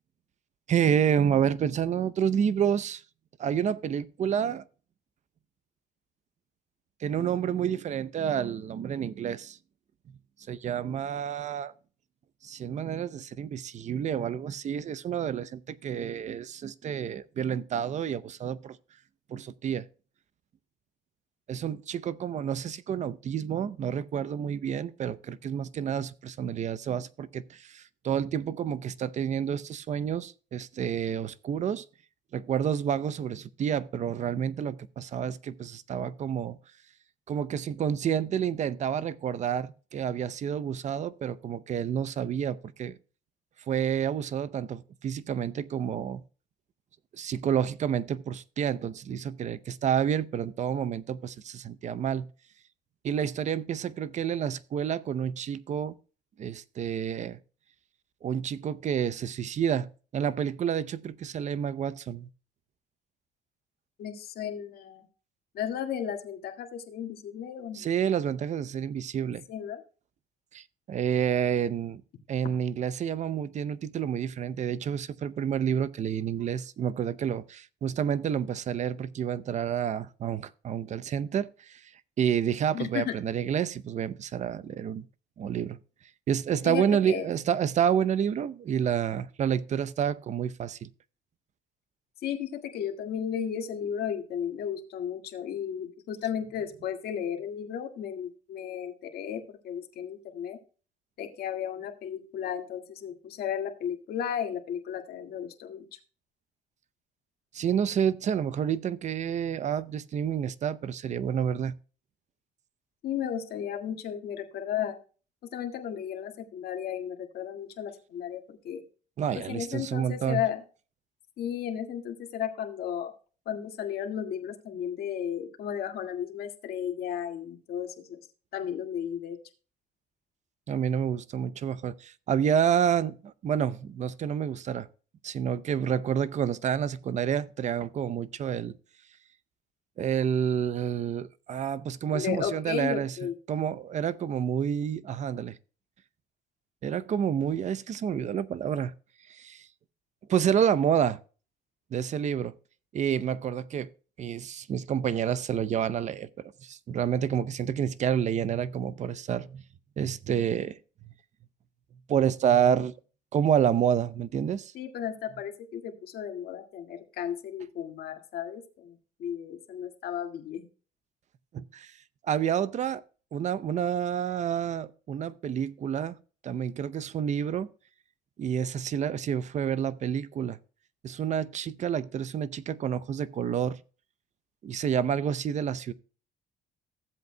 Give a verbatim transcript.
Eh, a ver, pensando en otros libros, hay una película, tiene un nombre muy diferente al nombre en inglés. Se llama Cien maneras de ser invisible o algo así. Es, es un adolescente que es este violentado y abusado por, por su tía. Es un chico como, no sé si con autismo, no recuerdo muy bien, pero creo que es más que nada su personalidad se basa porque todo el tiempo como que está teniendo estos sueños, este, oscuros, recuerdos vagos sobre su tía, pero realmente lo que pasaba es que pues estaba como, como que su inconsciente le intentaba recordar que había sido abusado, pero como que él no sabía porque fue abusado tanto físicamente como psicológicamente por su tía, entonces le hizo creer que estaba bien, pero en todo momento pues él se sentía mal. Y la historia empieza, creo que él en la escuela con un chico, este, un chico que se suicida. En la película, de hecho, creo que sale Emma Watson. Me suena. ¿No es la de las ventajas de ser invisible? ¿O no? Sí, las ventajas de ser invisible. Sí, ¿no? Eh, en, en inglés se llama muy, tiene un título muy diferente. De hecho, ese fue el primer libro que leí en inglés. Me acuerdo que lo, justamente lo empecé a leer porque iba a entrar a, a un, a un call center y dije, ah, pues voy a aprender inglés y pues voy a empezar a leer un, un libro. Y es- está bueno, Fíjate el li- que está, estaba bueno el libro y la, la lectura estaba como muy fácil. Sí, fíjate que yo también leí ese libro y también me gustó mucho. Y justamente después de leer el libro me, me enteré porque busqué en internet de que había una película, entonces me puse a ver la película y la película también me gustó mucho. Sí, no sé, a lo mejor ahorita en qué app de streaming está, pero sería bueno verla. Y me gustaría mucho, me recuerda, justamente lo leí en la secundaria y me recuerda mucho a la secundaria porque No, pues ya en ese listo, es un entonces montón. era, sí, en ese entonces era cuando, cuando salieron los libros también de como de Bajo la misma estrella y todos esos, también los leí de hecho. A mí no me gustó mucho bajar. Había, bueno, no es que no me gustara, sino que recuerdo que cuando estaba en la secundaria traían como mucho el, el, ah, pues como El esa de emoción ok, de leer ok. ese, como, era como muy, ajá, ándale, era como muy, ay, es que se me olvidó la palabra. Pues era la moda de ese libro. Y me acuerdo que mis, mis compañeras se lo llevaban a leer, pero pues, realmente como que siento que ni siquiera lo leían, era como por estar, este por estar como a la moda, ¿me entiendes? Sí, pues hasta parece que se puso de moda tener cáncer y fumar, ¿sabes? Como que eso no estaba bien. Había otra, una, una, una película, también creo que es un libro, y esa sí, la, sí fue ver la película. Es una chica, la actriz es una chica con ojos de color, y se llama algo así de la ciudad.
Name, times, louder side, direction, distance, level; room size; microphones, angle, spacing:
voice 1, 0.7-3.0 3.4-4.6 7.0-9.6 10.5-11.7 12.4-18.8 19.3-19.9 21.5-31.8 32.3-36.6 37.3-43.0 43.7-46.2 47.1-52.3 53.0-55.9 56.4-57.4 58.2-62.3 67.7-69.4 70.5-72.0 72.3-81.8 82.2-85.1 85.4-85.8 86.3-90.9 107.5-111.7 119.2-120.4 130.7-134.9 135.2-138.8 140.0-143.1 143.5-145.6 146.8-148.9 149.3-149.7 150.3-151.2 151.9-152.5 152.9-153.9 154.2-159.6 160.0-160.8 162.1-162.9 163.3-164.7 171.5-171.9 172.3-173.0 173.3-176.2 176.4-177.7 178.4-180.6 181.0-183.8 184.6-185.9, right 8 dB, 45° right, 0.6 m, -29 dB
voice 2, 64.0-65.0 65.5-67.9 69.5-69.8 82.7-83.1 86.6-87.3 92.2-100.6 101.2-105.8 113.0-115.0 115.5-118.8 119.3-120.6 121.4-123.1 123.4-128.2 128.5-129.4 142.1-143.3 164.7-170.6, left 9 dB, 65° left, 1.8 m, -34 dB
15.0 x 7.9 x 2.2 m
cardioid pair, 110°, 17 cm